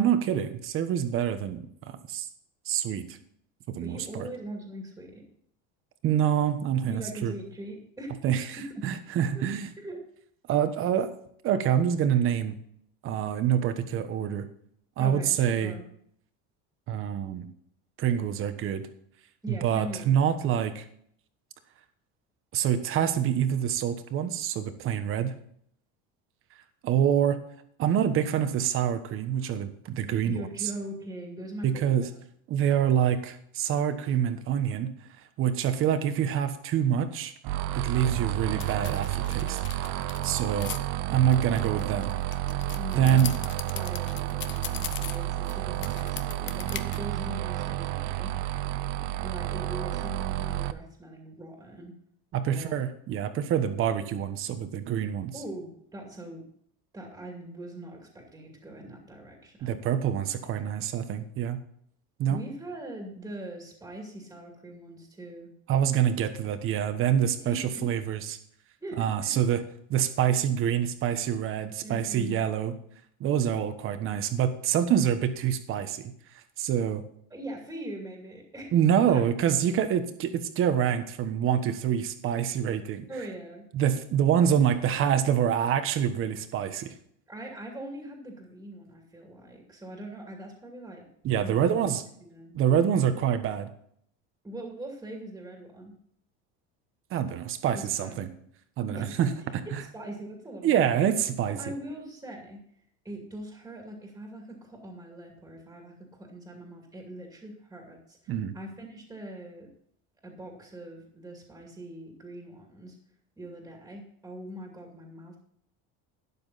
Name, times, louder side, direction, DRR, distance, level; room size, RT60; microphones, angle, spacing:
voice 1, 0.0-1.6 2.1-2.3 2.6-3.0 3.7-4.3 6.0-7.3 8.2-8.4 8.8-9.7 10.5-11.1 11.4-12.6 13.0-14.5 15.0-15.7 16.9-17.5 18.0-18.9 19.5-20.8 22.5-25.3 26.8-27.4 27.8-30.7 31.6-32.1 32.5-34.9 35.4-37.3 37.8-39.6 39.9-40.7 41.1-42.1 42.9-43.3 52.3-55.3 59.6-61.6 62.2-62.4 65.7-68.4 69.0-69.6 69.9-72.7 73.2-76.1 76.6-77.0 78.7-83.1 83.7-86.9 91.2-92.0 92.5-93.7 97.1-98.3 98.8-99.3 99.7-99.8 100.6-101.6 108.3-108.5, right 9 dB, 45° right, 10 dB, 1.3 m, -26 dB
voice 2, 3.8-5.2 6.9-8.2 8.6-8.9 9.3-9.4 9.8-10.0 15.0-15.8 19.4-20.1 30.2-32.1 42.7-48.3 49.2-51.9 52.5-52.8 55.3-56.4 56.9-59.8 62.3-65.5 67.4-67.9 68.8-69.4 71.8-72.4 77.3-78.7 79.1-79.2 83.1-83.6 87.3-91.1 91.4-91.7 92.2-92.5 94.4-95.9 97.7-98.1 98.9-99.6 99.9-101.0 101.5-102.6 103.0-109.7 110.2-113.0 113.4-115.4, right 1 dB, 10° right, 1 dB, 2.4 m, -41 dB
sound 1, 37.4-50.7, right 14 dB, 60° right, 0.7 m, -31 dB
sound 2, 38.6-40.8 41.3-45.5 45.8-47.0, left 12 dB, 40° left, 0.7 m, -39 dB
12.5 x 9.9 x 4.2 m, 0.66 s
cardioid pair, 155°, 30 cm